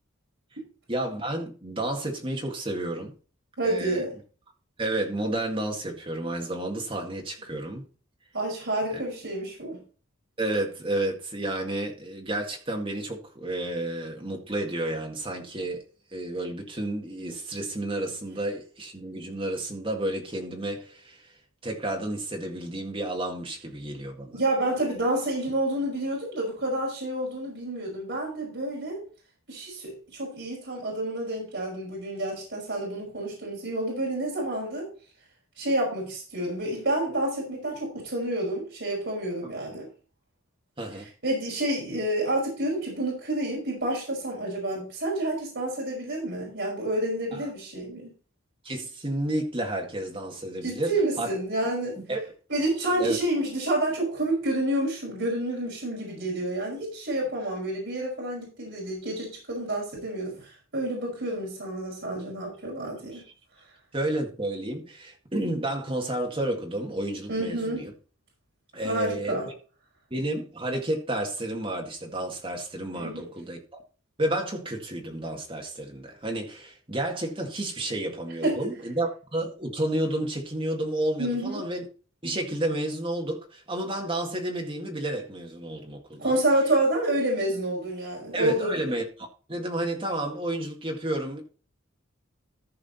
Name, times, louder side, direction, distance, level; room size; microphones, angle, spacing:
voice 1, 0.9-3.1 3.6-4.0 4.8-7.9 8.9-9.0 10.4-15.8 16.1-21.3 21.6-24.4 40.8-41.1 47.3-47.5 48.6-51.3 52.0-52.2 53.0-53.2 63.1-63.2 63.9-67.9 68.7-69.4 70.1-73.8 74.2-81.9 82.2-86.4 88.3-91.4, right 1 dB, 25° right, 2.0 m, -31 dB
voice 2, 3.6-4.1 8.3-9.8 24.3-29.0 29.5-34.9 35.6-39.9 41.2-48.1 50.6-52.0 52.5-63.2 67.3-67.9 68.8-69.5 72.9-73.3 78.4-78.6 81.2-81.7 86.2-88.7, right 1 dB, 60° right, 5.2 m, -29 dB
14.5 x 5.1 x 4.3 m
head